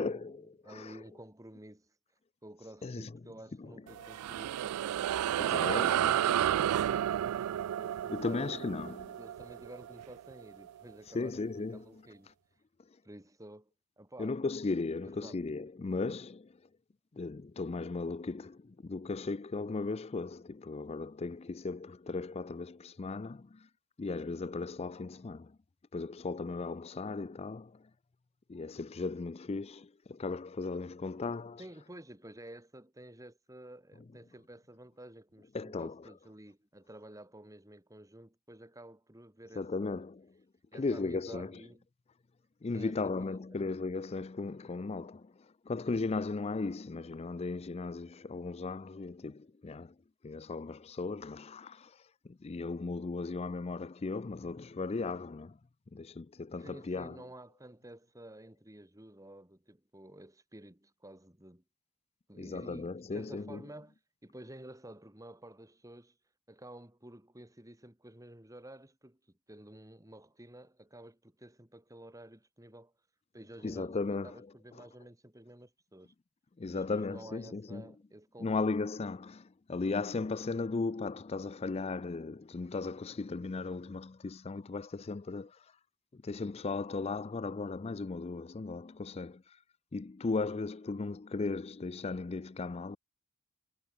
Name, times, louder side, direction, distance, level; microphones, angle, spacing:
voice 1, 0.0-1.0 2.8-3.1 3.6-3.8 5.4-6.3 8.1-9.2 11.1-12.0 14.2-16.6 17.1-23.7 24.0-25.6 25.9-27.9 28.5-31.6 35.5-36.1 39.6-40.3 40.7-41.6 42.6-49.9 50.2-55.6 55.9-57.2 62.3-63.6 73.6-74.5 74.7-74.9 76.6-77.9 78.4-85.8 86.1-89.6 89.9-93.0, left 3 dB, 25° left, 0.4 m, -37 dB
voice 2, 0.6-1.9 2.4-5.0 5.4-12.3 13.0-13.7 14.0-14.4 15.0-15.4 31.6-40.0 40.7-41.8 42.7-43.2 43.5-43.7 56.6-61.6 62.3-64.0 64.2-66.2 66.5-69.2 69.5-72.9 73.3-76.1 76.7-78.7, right 1 dB, 15° right, 2.3 m, -51 dB
sound 1, 3.9-10.7, right 11 dB, 90° right, 0.3 m, -32 dB
head